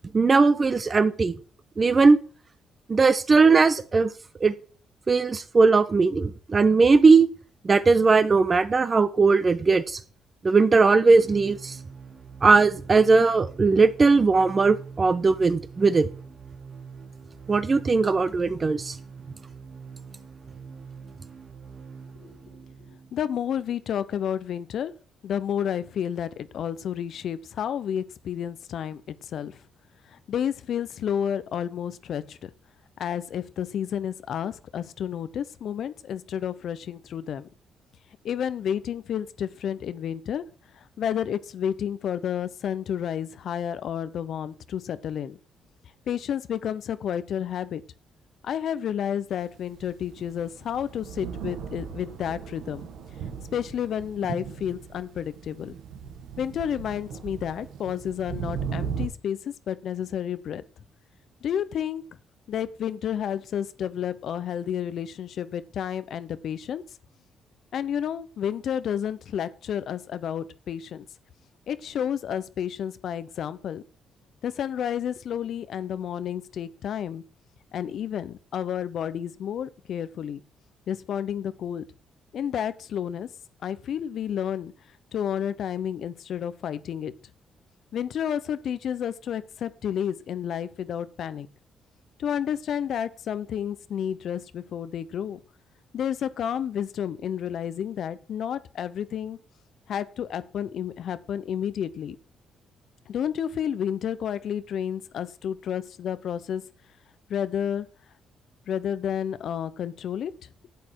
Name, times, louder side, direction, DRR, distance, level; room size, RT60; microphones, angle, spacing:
voice 1, 0.1-1.3 1.8-2.2 2.9-4.1 4.4-4.5 5.1-7.3 7.6-10.0 10.4-11.7 12.4-16.1 17.5-18.9, right 4 dB, 35° right, 13 dB, 1.1 m, -19 dB
sound 1, 11.1-23.1, right 5 dB, 50° right, 3.0 m, -44 dB
voice 2, 22.2-22.6 23.1-24.9 25.2-29.6 30.1-32.5 33.0-37.5 38.2-40.4 40.7-45.4 46.1-47.8 48.4-52.9 53.5-55.7 56.4-60.6 61.4-62.0 62.5-66.8 67.7-71.0 71.7-73.8 74.4-77.2 77.7-80.4 80.9-81.8 82.3-83.3 83.6-84.7 85.1-87.1 87.9-91.5 92.2-95.4 95.9-99.4 99.9-102.2 103.1-106.6 107.3-107.9 108.7-110.3, left 9 dB, 65° left, 14 dB, 0.8 m, -31 dB
Thunder, 49.5-59.1, right 7 dB, 85° right, 1.7 m, -37 dB
11.5 x 8.5 x 4.7 m, 0.39 s
cardioid pair, 90°, 0 cm